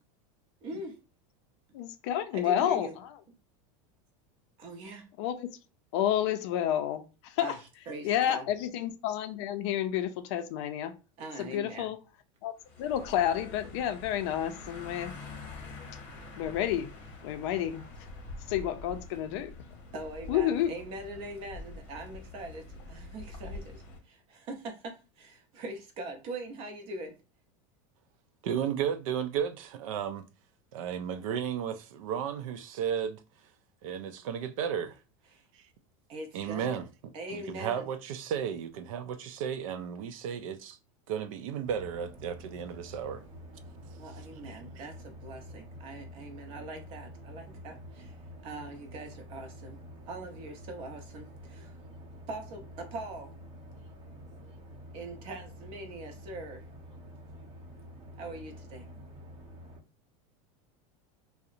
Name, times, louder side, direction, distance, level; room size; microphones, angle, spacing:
voice 1, 0.6-0.9 2.3-2.9 4.6-5.0 7.4-8.5 11.2-11.9 19.9-23.8 24.1-27.1 36.1-36.7 37.1-37.9 44.0-48.1 48.4-49.8 50.1-51.7 52.3-53.3 54.9-56.6 58.2-58.9, right 2 dB, 35° right, 0.6 m, -42 dB
voice 2, 1.7-2.9 5.2-5.5 5.9-7.5 8.0-10.9 11.4-12.0 12.4-12.5 12.8-15.1 16.4-16.9 17.2-17.8 18.5-19.5 20.3-20.7, left 11 dB, 55° left, 0.4 m, -30 dB
sound 1, 12.6-24.0, left 2 dB, 40° left, 0.8 m, -46 dB
voice 3, 28.4-30.2 30.7-33.2 33.8-35.0 36.3-36.9 37.3-40.8 41.1-43.2 44.8-44.9, right 8 dB, 85° right, 0.4 m, -34 dB
sound 2, 41.6-59.8, equal, 60° right, 0.9 m, -48 dB
2.7 x 2.0 x 2.4 m
supercardioid pair, 170°, 17 cm